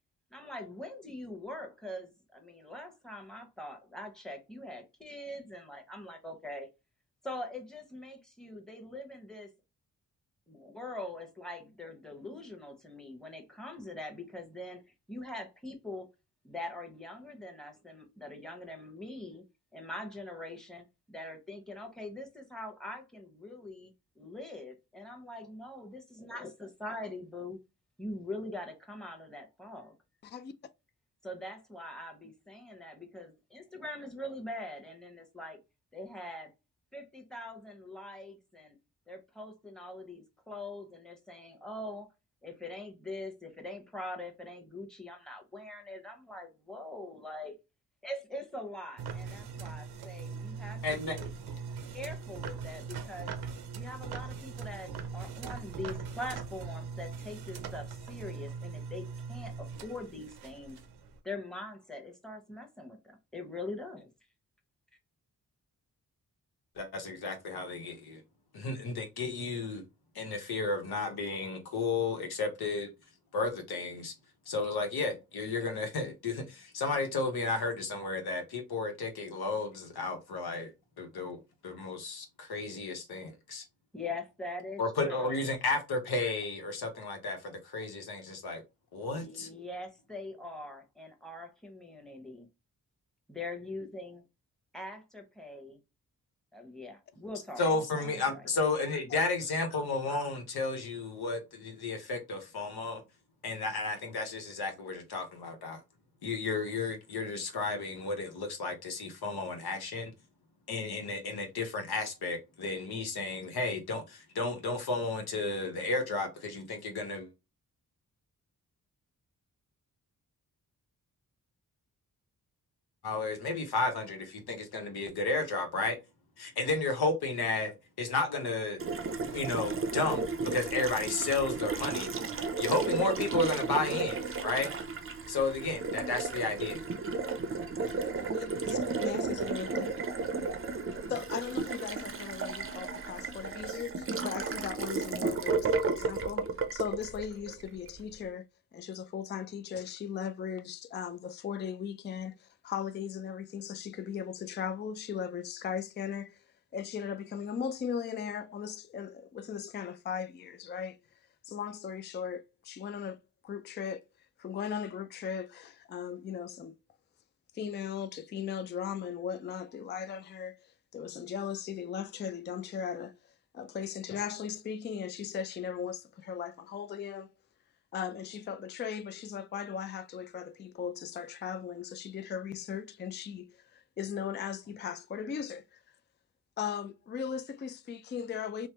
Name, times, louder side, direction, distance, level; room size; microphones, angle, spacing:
voice 1, 0.3-6.7 7.2-9.5 10.5-16.1 16.4-19.4 19.7-27.6 28.0-29.9 31.2-35.6 35.9-36.5 36.9-38.8 39.1-42.1 42.4-47.5 48.0-51.3 51.9-53.4 53.7-60.8 61.2-64.1 83.9-85.3 89.1-92.5 93.3-94.2 94.7-95.8 96.5-98.5, left 1 dB, ahead, 1.1 m, -43 dB
voice 2, 30.2-30.5 137.9-140.0 141.1-148.5 148.7-156.4 156.7-161.0 161.5-163.2 163.4-164.0 164.4-166.7 167.5-170.6 170.9-173.2 173.5-177.3 177.9-185.8 186.6-188.7, left 8 dB, 30° left, 0.4 m, -38 dB
sound 1, 49.0-61.2, right 5 dB, 80° right, 0.6 m, -41 dB
voice 3, 50.8-51.3 66.8-68.2 68.5-69.8 70.1-72.9 73.3-74.1 74.5-80.7 81.0-83.6 84.8-88.6 88.9-89.5 97.6-103.0 103.4-105.8 106.2-110.1 110.7-117.3 123.0-126.0 126.4-128.8 129.3-132.1 132.6-134.7 135.3-136.8, left 3 dB, 80° left, 1.0 m, -33 dB
Water tap faucet, 128.8-148.0, right 4 dB, 35° right, 0.5 m, -34 dB
3.1 x 2.1 x 2.9 m
cardioid pair, 55°, 38 cm